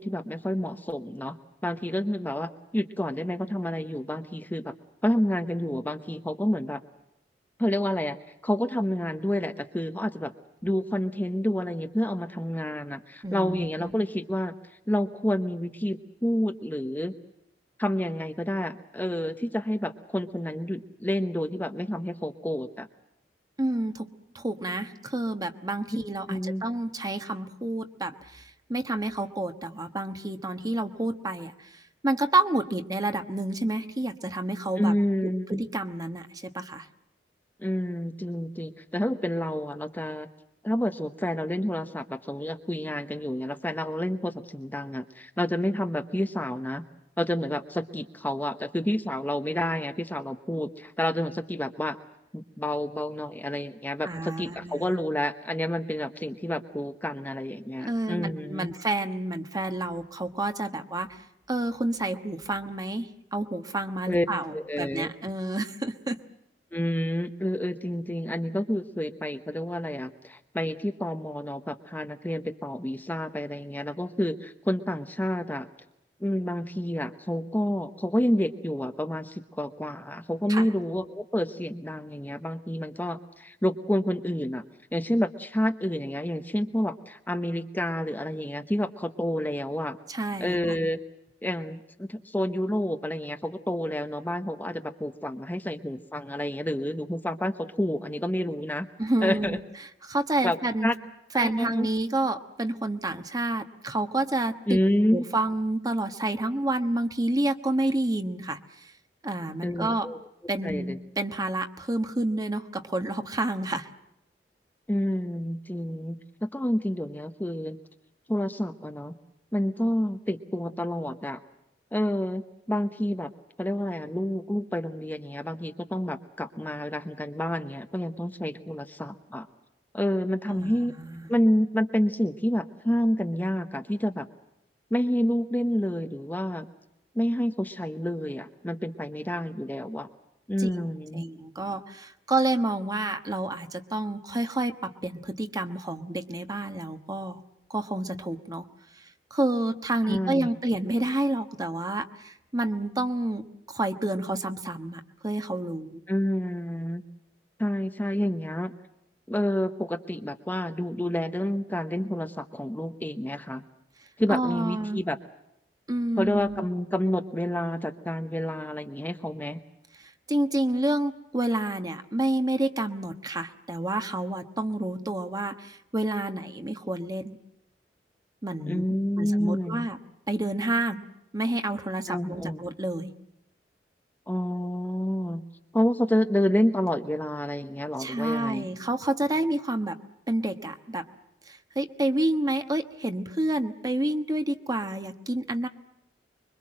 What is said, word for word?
ที่แบบไม่ค่อยเหมาะสมเนาะ บางทีก็คือแบบว่า "หยุดก่อนได้ไหม เขาทำอะไรอยู่" บางทีคือแบบเขาทำงานกันอยู่อะ บางทีเขาก็เหมือนแบบ เขาเรียกว่าอะไรอะ เขาก็ทำงานด้วยแหละ แต่คือเขาอาจจะแบบดูคอนเทนต์ ดูอะไรอย่างงี้ เพื่อเอามาทำงานน่ะ อืเรา อย่างเงี้ย เราก็ม เลยคิดว่า เราควรมีวิธีพูด หรือทำยังไงก็ได้อะ เออ ที่จะให้แบบคนคนนั้นหยุดเล่น โดยที่แบบไม่ทำให้เขาโกรธอะ อืม ถูก ถูกนะ คือแบบบางทีเราออาจจะืม ต้องใช้คำพูดแบบไม่ทำให้เขาโกรธ แต่ว่าบางทีตอนที่เราพูดไปอะ มันก็ต้องหงุดหงิดในระดับหนึ่ง ใช่ไหม ที่อยากจะทำให้เขาอืแบบหยุดพฤม ติกรรมนั้นน่ะ ใช่เปล่าคะ? อืม จริง ๆ แต่ถ้าเกิดเป็นเราอะ เราจะ ถ้าเกิดสมมุติแฟนเราเล่นโทรศัพท์ แบบสมมุติอะคุยงานกันอยู่ อย่างเงี้ย แล้วแฟนเราเล่นโทรศัพท์เสียงดังอะ เราจะไม่ทำแบบพี่สาวนะ เราจะเหมือนแบบสะกิดเขาอะ แต่คือพี่สาวเราไม่ได้ไง พี่สาวเราพูด แต่เราจะเหมือนสะกิดแบบว่า อ เบา เบาหน่อย อะไรอย่างเงี้ย แบอบสะกิดอะเขาก็า รู้แล้ว อันเนี้ยมันเป็นแบบสิ่งที่แบบรู้กัน อะไรอย่างเงี้ย เออ เหมือน อือฮเหมือนึ แฟน เหมือนแฟนเราเขาก็จะแบบว่า "เออ คุณใส่หูฟังไหม? เอาหูฟังมาเออ หรือเปล่า?" แบบเนี้ย ๆ เออ อืม เออ ๆ จริง ๆ อันนี้ก็คือเคยไป เขาเรียกว่าอะไรอะ ไปที่ ตม. เนาะ แบบพานักเรียนไปต่อวีซา ไปอะไรอย่างเงี้ย แล้วก็คือคนต่างชาติอะ อืม บางทีอะเขาก็ เขาก็ยังเด็กอยู่อะ ประมาณ สิบ กว่า ๆ อะ เขาก็คไม่่ะ รู้อะ เขาก็เปิดเสียงดัง อย่างเงี้ย บางทีมันก็รบกวนคนอื่นอะ อย่างเช่น แบบชาติอื่น อย่างเงี้ย อย่างเช่น พวกแบบอเมริกา หรืออะไรอย่างเงี้ย ที่แบบเขาโตแล้วอะ ใช่เออ ค่ะ อย่าง อ ท โซนยุโรป อะไรอย่างเงี้ย เขาก็โตแล้วเนาะ บ้านเขาก็อาจจะแบบปลูกฝังมาให้ใส่หูฟัง อะไรอย่างเงี้ย หรือ หรือหูฟังบ้านเขาถูก อันนี้ก็ไม่รู้นะ อือฮเึ ออ เข้าใจแบบแฟน ชาติ แฟนทางนี้ก็เป็นคนต่างชาติ เขาก็จะอืติดหูม ฟังตลอด ใส่ทั้งวัน บางทีเรียกก็ไม่ได้ยินค่ะ อ่า มเออ ันก็เขเ้ปา็น ใจเลย เป็นภาระเพิ่มขึ้นด้วยเนาะกับคนรอบข้างค่ะ อืม จริง แล้วก็เอาจริง ๆ เดี๋ยวเนี้ยคือโทรศัพท์อะเนาะ มันก็ติดตัวตลอดอะ เออ บางทีแบบ เขาเรียกว่าอะไรอะ ลูก ลูกไปโรงเรียน อย่างเงี้ย บางทีก็ต้องแบบกลับมาเวลาทำการบ้าน อย่างเงี้ย ก็ยังต้องใช้โทรศัพท์อะ เออ มันทำให้ อา มัน มันเป็นสิ่งที่แบบห้ามกันยากอะ ที่จะแบบไม่ให้ลูกเล่นเลย หรือว่าไม่ให้เขาใช้เลยอะ มันเป็นไปไม่ได้อยู่แล้วอะ อืจริง จริม ง ก็ ก็เลยมองว่าเราอาจจะต้องค่อย ๆ ปรับเปลี่ยนพฤติกรรมของเด็กในบ้าน แล้วก็ ก็คงจะถูกเนาะ คือทางใชนี้ก็ยังเป่ ลี่ยน ไม่ได้หรอก แต่ว่ามันต้องคอยเตือนเขาซ้ำ ๆ อะ เพื่อให้เขารู้ อืม ใช่ ๆ อย่างเงี้ย เออ ปกติแบบว่าดู ดูแลเรื่องการเล่นโทรศัพท์ของลูกเองไหมคะ? คือเออ แบบมีวิธีแบบ อืเขาเรียกว่า กม ำ กำหนดเวลา จัดการเวลา อะไรอย่างงี้ให้เขาไหม? จริง ๆ เรื่องเวลาเนี่ยไม่ ไม่ได้กำหนดค่ะ แต่ว่าเขาอะต้องรู้ตัวว่าเวลาไหนไม่ควรเล่น เหมือน อืเหมือนสมมุติว่าม ไปเดินห้าง ไม่ให้เอาโทรศอับ์ลงจากา ๆ รถเลย อ๋อ เพราะว่าเขาจะเดินเล่นตลอดเวลา อะไรอย่างเงี้ยเหรอ ใหชรือว่ายังไง? ่ เขา เขาจะได้มีความแบบเป็นเด็กอะ แบบ "เฮ้ย ไปวิ่งไหม? เฮ้ย เห็นเพื่อน ไปวิ่งด้วยดีกว่า อยากกินอันนั้น"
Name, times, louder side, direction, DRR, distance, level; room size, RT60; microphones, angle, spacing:
voice 1, 0.0-1.4 1.6-4.7 5.0-6.8 7.6-8.2 8.4-10.3 10.6-14.5 14.9-17.1 17.8-22.9 26.3-26.6 34.8-35.6 37.6-40.3 40.6-46.9 47.2-52.0 52.3-58.7 64.1-64.2 64.5-65.1 66.7-75.7 76.2-84.6 84.9-90.0 90.4-91.0 91.4-98.9 99.2-99.6 100.4-100.9 101.3-101.9 104.7-105.2 109.6-110.2 110.6-111.0 114.9-117.8 118.3-119.2 119.5-121.4 121.9-123.3 123.6-129.5 129.9-130.9 131.3-134.3 134.9-136.7 137.1-140.1 140.5-141.3 150.1-150.5 156.1-157.0 157.6-158.7 159.3-163.6 164.2-165.2 166.2-169.6 178.7-179.9 182.1-182.6 184.3-185.4 185.7-188.7, left 1 dB, 10° left, 7 dB, 1.0 m, -29 dB
voice 2, 13.2-13.9 23.6-24.1 24.3-34.9 35.2-36.9 54.0-54.8 57.8-66.2 80.5-80.7 90.1-90.6 99.0-99.6 100.0-100.9 101.3-104.8 105.1-108.9 109.2-110.1 110.5-113.9 130.5-131.3 140.6-140.7 141.1-147.4 147.7-148.7 148.9-156.0 164.3-165.0 165.9-166.7 170.0-177.4 178.4-178.8 179.1-180.0 180.3-181.1 181.3-183.1 188.0-190.0 190.3-191.1 191.5-195.7, right 1 dB, 20° right, 8 dB, 1.3 m, -29 dB
25.5 x 24.0 x 7.6 m, 0.82 s
head